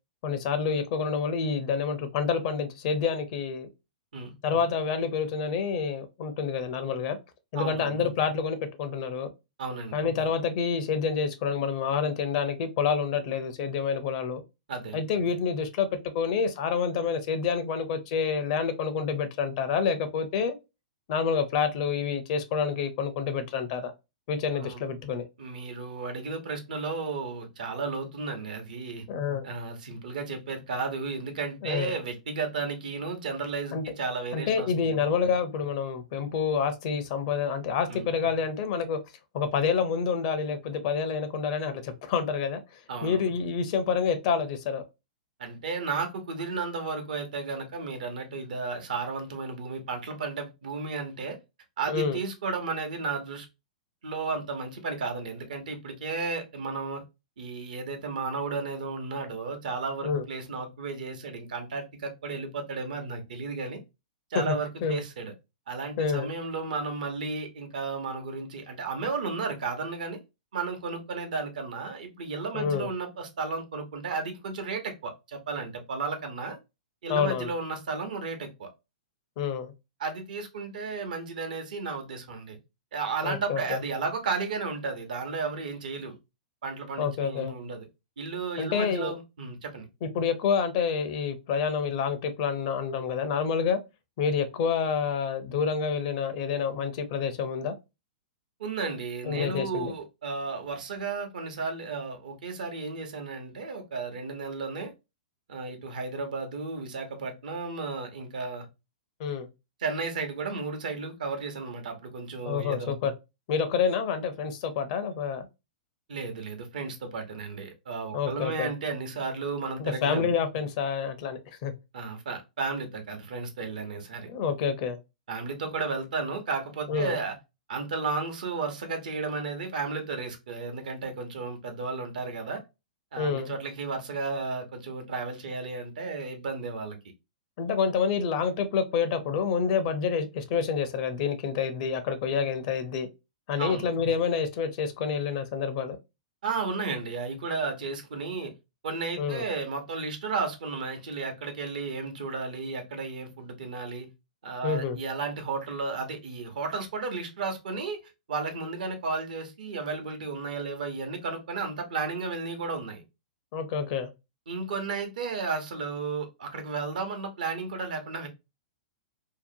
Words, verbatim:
కొన్నిసార్లు ఎక్కువ కొనడం వల్ల ఈ దాన్నేమంటారు పంటలు పండించి సేద్యానికి హ్మ్. తర్వాత వాల్యూ పెరుగుతుందని ఉంటుంది గదా! నార్మల్‌గా. ఎందుకంటే అందరూ అవునవును. ప్లాట్లు కొని పెట్టుకుంటున్నారు. అవునండి. కానీ తర్వాతకి సేద్యం చేసుకోవడానికి మనం ఆహారం తినడానికి పొలాలు ఉండట్లేదు. సేద్యమైన పొలాలు. అదే. అయితే వీటిని దృష్టిలో పెట్టుకొని సారవంతమైన సేద్యానికి పనికొచ్చే ల్యాండ్ కొనుక్కుంటే బెటర్ అంటారా? లేకపోతే నార్మల్‌గా ఫ్లాట్‌లు ఇవి చేసుకోవడానికి కొనుక్కుంటే బెటర్ అంటారా? ఫ్యూచర్‌ని దృష్టిలో ఆహ్, పెట్టుకొని. మీరు అడిగిన ప్రశ్నలో చాలా లోతుందండి. అది ఆ! ఆహ్, సింపుల్‌గా చెప్పేది కాదు. ఎందుకంటే ఆ! వ్యక్తిగతానికిను, జనరలైజ్‌కి అంటే, చాలా అంటే వేరియేషన్ ఇది వస్తుంది. నార్మల్‌గా ఇప్పుడు మనం పెంపు, ఆస్తి, సంపద అంటే ఆస్తి హ్మ్. పెరగాలి అంటే మనకు ఒక పది ఏళ్ల ముందు ఉండాలి. లేకపోతే పది ఏళ్ల వెనక ఉండాలని అట్లా చెప్తా ఉంటారు గదా! మీరు అవునవును. ఈ ఈ విషయం పరంగా ఎట్లా ఆలోచిస్తారు? అంటే నాకు కుదిరినంత వరకు అయితే గనక మీరన్నట్టు ఇదా సారవంతమైన భూమి, పంటలు పండే భూమి అంటే అది హ్మ్. తీసుకోవడం అనేది నా దృష్టిలో అంత మంచి పని కాదండి. ఎందుకంటే ఇప్పటికే మనం ఈ ఏదైతే మానవుడు అనేది ఉన్నాడో చాలా వరకు హ్మ్. ప్లేస్‌ని ఆక్యుపై చేసాడు. ఇంకా అంటార్క్టికాకి కూడా ఎళ్ళిపోతాడేమో అది నాకు తెలీదు గానీ చాలా వరకు హ్మ్. చేసేసాడు. అలాంటి హ్మ్. సమయంలో మనం మళ్ళీ ఇంకా మన గురించి అంటే అమ్మేవాళ్ళున్నారు కాదనను గానీ, మనం కొనుక్కునే దానికన్నా ఇప్పుడు ఇళ్ళ మధ్యలో హ్మ్. ఉన్న ప స్థలం కొనుక్కుంటే అది కొంచెం రేటెక్కువ చెప్పాలంటే. పొలాల కన్నా ఇళ్ళ అవునవును. మధ్యలో ఉన్న స్థలం రేటెక్కువ. హ్మ్. అది తీసుకుంటే మంచిదనేసి నా ఉద్దేశం అండి. ఆహ్, ఓకే. అలాంటప్పుడే ఓకే. అది ఎలాగో ఖాళీగానే ఉంటది. దానిలో ఎవరు ఏం చేయలేవు. పంటలు ఓకే. పండించడం ఓకే. ఏమి ఉండదు. ఇల్లు ఇళ్ళ అంటే మధ్యలో హ్మ్. చెప్పండి. ఇప్పుడు ఎక్కువ అంటే ఈ ప్రయాణం ఈ లాంగ్ ట్రిప్‌లు అన్ అంటాం గదా! నార్మల్‌గా మీరు ఎక్కువ దూరంగా వెళ్ళిన ఏదైనా మంచి ప్రదేశం ఉందా? ఉందండి. ఎంజాయ్ నేను చేసింది? ఆహ్, వరుసగా కొన్నిసార్లు ఆహ్, ఒకేసారి ఏం చేశానంటే ఒక రెండు నెలల్లోనే ఆహ్, ఇటు హైదరాబాదు, విశాఖపట్నం ఆహ్, ఇంకా హ్మ్. చెన్నై సైడ్ కూడా మూడు సైడ్‌లు కవర్ చేశాననమాట. అప్పుడు కొంచెం ఓహో! ఏదో సూపర్. మీరొక్కరేనా? అంటే ఫ్రెండ్స్‌తో పాటా? ఫ లేదు లేదు. ఫ్రెండ్స్‌తో పాటేనండి. ఆహ్, ఓకే. ఒక్కళ్ళమే ఓకే. అంటే అన్ని సార్లు మనం అంటే తిరగలేము. ఫ్యామిలీయా? ఫ్రెండ్సా? అట్లని. ఆ! ఫ్యా ఫ్యామిలీతో కాదు ఫ్రెండ్స్‌తో ఎళ్ళాను ఈసారి. ఓకే. ఓకే. ఫ్యామిలీతో కూడా వెళ్తాను. కాకపోతే హ్మ్. అంత లాంగ్స్ వరుసగా చేయడం అనేది ఫ్యామిలీతో రిస్క్. ఎందుకంటే కొంచెం పెద్దవాళ్ళుంటారు గదా! ఆహ్, అన్ని హ్మ్. చోట్లకి వరుసగా కొంచెం ట్రావెల్ చేయాలి అంటే ఇబ్బందే వాళ్ళకి. అంటే కొంతమంది లాంగ్ ట్రిప్‌లకి పోయేటప్పుడు ముందే బడ్జెట్ ఎస్ ఎస్టిమేషన్ చేస్తారు కదా! దీనికింత అయిద్ది, అక్కడికి పోయాక ఇంత అయిద్ది అని. అవును. ఇట్లా మీరేమైనా ఎస్టిమేట్ చేసుకొని ఎళ్ళిన సందర్భాలు? ఆ! ఉన్నాయండి. అయి కూడా చేసుకొని కొన్నైతే హ్మ్. మొత్తం లిస్ట్ రాసుకున్నాం యాక్చువల్లీ ఎక్కడికెళ్ళి ఏం చూడాలి? ఎక్కడ ఏం ఫుడ్ తినాలి? ఆహ్, హుహు. ఎలాంటి హోటల్‌లో అదే ఈ హోటల్స్ కూడా లిస్ట్ రాసుకొని వాళ్ళకి ముందుగానే కాల్ చేసి అవైలబిలిటీ ఉన్నాయా? లేవా? ఇయన్నీ కనుక్కొని అంతా ప్లానింగ్‌గా వెళ్ళినయి కూడా ఉన్నాయి. ఓకే. ఓకే. ఇంకొన్నైతే అసలు అక్కడికి వెళ్దామన్న ప్లానింగ్ కూడా లేకుండా వె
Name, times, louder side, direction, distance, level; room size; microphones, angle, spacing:
voice 1, 0.2-3.7 4.4-7.2 7.5-9.3 9.9-14.4 14.9-15.9 16.1-20.5 21.1-23.9 24.3-25.2 29.1-29.4 31.6-31.9 33.7-33.8 34.3-39.0 39.3-44.8 51.9-52.2 60.0-60.2 64.3-64.5 64.8-65.0 66.0-66.3 72.5-72.9 77.1-77.5 79.4-79.7 83.2-83.8 87.0-87.5 88.6-89.1 90.0-93.8 94.2-97.7 99.2-99.9 109.2-109.5 112.4-113.1 113.5-115.5 118.1-118.7 119.8-121.7 124.3-125.0 126.9-127.2 133.2-133.5 137.6-143.1 143.5-146.0 149.2-149.4 154.6-155.0 163.5-164.1, left 6 dB, 50° left, 0.6 m, -28 dB
voice 2, 7.5-8.0 9.6-10.0 14.7-15.0 24.5-24.8 25.4-29.0 29.4-35.4 37.9-38.1 42.9-43.2 45.4-51.4 51.8-53.5 54.0-57.0 57.4-63.8 64.3-65.3 65.7-70.2 70.5-76.6 77.0-78.7 80.0-82.6 82.9-86.2 86.6-87.9 88.2-89.9 98.6-104.9 105.5-108.7 109.8-112.9 116.1-120.3 121.9-124.3 125.3-127.3 127.7-132.6 133.1-137.0 143.6-143.9 146.4-148.5 148.8-154.1 154.4-163.0 164.5-168.3, right 4 dB, 75° right, 0.8 m, -33 dB
2.8 x 2.1 x 2.6 m
hypercardioid pair, 125°, 4 cm